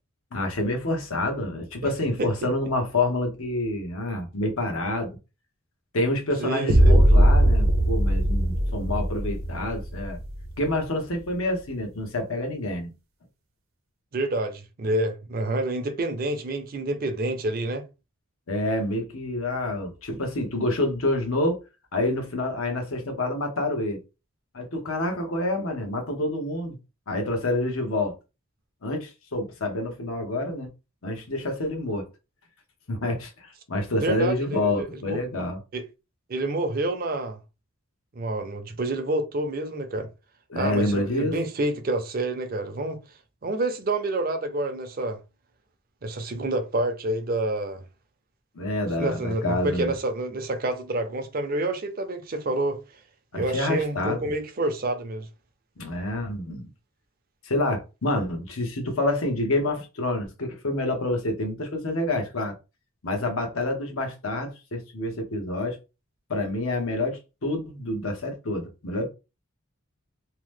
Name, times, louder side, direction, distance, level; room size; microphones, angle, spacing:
voice 1, 0.3-5.2 5.9-10.2 10.6-12.9 18.5-21.6 21.9-24.0 24.5-26.8 27.1-28.2 28.8-30.7 31.0-32.1 32.9-35.6 40.5-41.3 48.5-49.9 53.3-54.3 55.8-56.7 57.4-62.5 63.0-65.8 66.3-69.1, left 1 dB, 90° left, 0.9 m, -28 dB
voice 2, 2.2-2.5 6.4-7.0 14.1-17.8 34.0-35.2 35.7-35.9 36.3-37.4 38.2-40.1 40.5-43.0 43.4-45.2 46.0-47.8 49.0-52.8 53.3-55.3, right 2 dB, 45° right, 0.5 m, -28 dB
sound 1, 6.7-10.7, right 1 dB, 70° right, 0.8 m, -19 dB
2.9 x 2.0 x 3.2 m
head